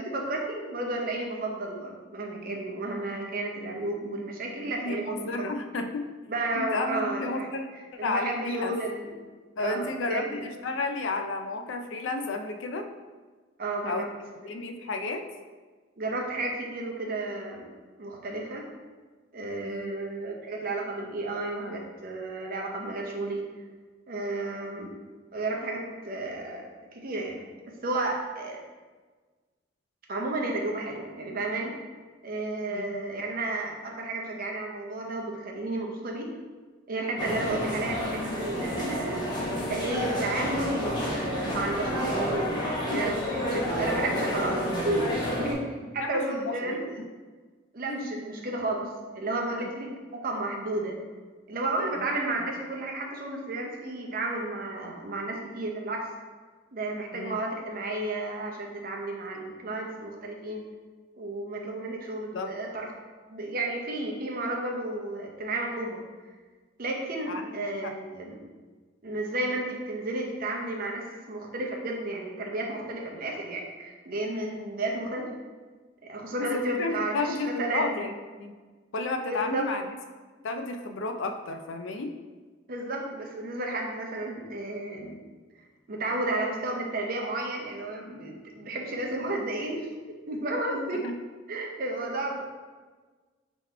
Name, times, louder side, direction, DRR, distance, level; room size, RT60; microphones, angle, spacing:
voice 1, 0.0-5.5 6.3-7.5 7.7-9.1 9.6-10.4 13.6-14.1 16.0-17.7 18.0-18.7 19.3-23.4 24.1-24.9 25.3-27.4 27.8-28.6 30.1-31.7 32.2-36.3 36.9-39.3 39.7-45.1 45.4-47.0 47.7-51.0 51.5-56.1 56.7-60.7 61.2-62.9 63.3-66.0 66.8-68.4 69.0-75.3 76.0-77.9 79.3-79.7 82.7-85.1 85.9-89.9 90.3-91.0 91.5-92.4, right 2 dB, 50° right, 0 dB, 0.7 m, -32 dB
voice 2, 4.6-6.1 6.6-7.7 8.0-8.8 9.6-12.9 13.8-14.1 14.4-15.2 19.6-19.9 24.8-24.9 32.7-33.0 37.1-37.4 42.9-43.1 46.0-46.7 47.9-48.2 57.1-57.4 62.3-62.5 67.3-67.5 67.8-67.9 76.5-78.5 78.9-79.8 80.4-82.2 91.0-91.1, left 3 dB, 75° left, 6 dB, 0.4 m, -32 dB
sound 1, 37.2-45.5, equal, 25° left, 0.9 m, -30 dB
3.8 x 3.0 x 4.5 m, 1.4 s
head